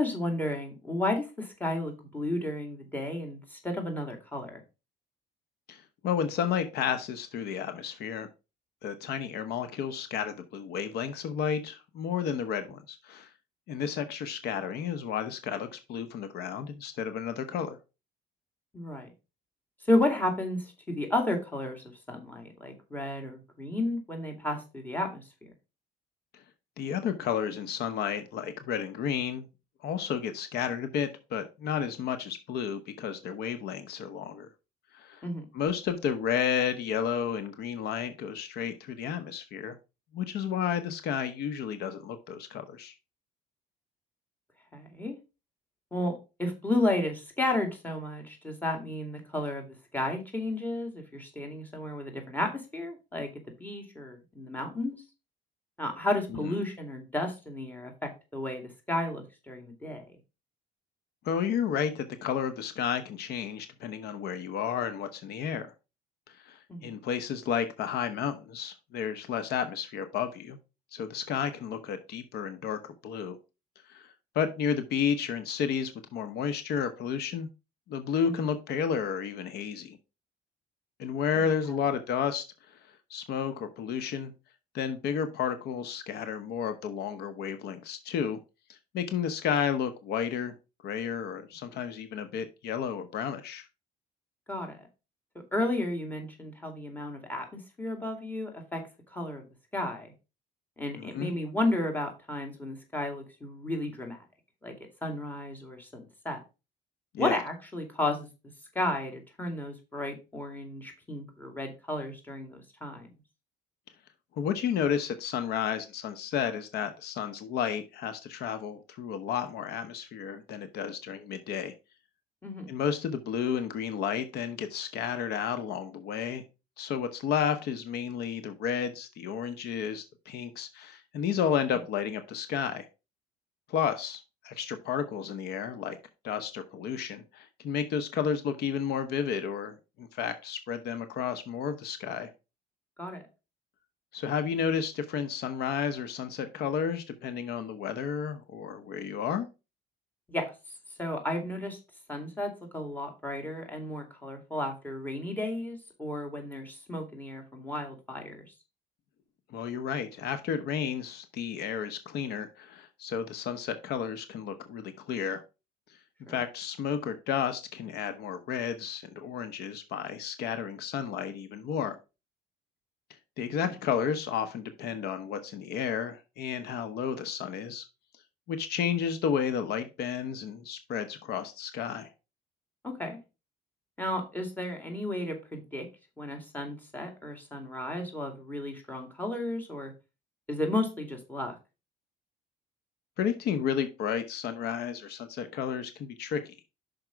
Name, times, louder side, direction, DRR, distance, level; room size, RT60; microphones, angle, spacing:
voice 1, 0.0-4.6 18.7-19.1 19.9-25.2 35.2-35.5 44.7-45.1 45.9-53.3 53.6-55.0 55.8-60.0 66.7-67.0 78.3-78.4 81.7-81.8 94.5-94.8 95.5-98.8 99.1-99.4 99.7-100.1 100.8-104.2 104.6-104.7 105.0-106.4 107.2-108.3 108.7-113.1 122.4-122.7 143.0-143.2 150.3-150.5 151.0-151.8 152.1-158.4 166.3-166.4 173.6-173.7 182.8-183.2 184.0-185.9 186.2-189.9 190.5-191.5, left 1 dB, 10° left, 2 dB, 2.4 m, -33 dB
voice 2, 5.7-8.3 8.8-13.3 13.7-17.8 26.8-29.5 29.8-34.5 34.9-35.2 35.5-39.8 40.1-42.9 56.3-56.5 61.2-65.7 66.3-70.6 70.9-73.4 73.9-77.5 77.9-80.0 81.0-82.8 83.1-84.3 84.7-88.4 88.7-90.5 90.8-93.7 101.0-101.3 107.1-107.4 114.3-121.7 122.7-126.4 126.8-132.9 133.7-136.0 136.2-142.3 144.1-149.5 159.5-165.4 166.3-172.0 173.4-177.8 178.5-182.1 193.2-196.6, left 8 dB, 75° left, 10 dB, 0.9 m, -32 dB
6.0 x 5.2 x 4.5 m, 0.29 s
cardioid pair, 110°, 17 cm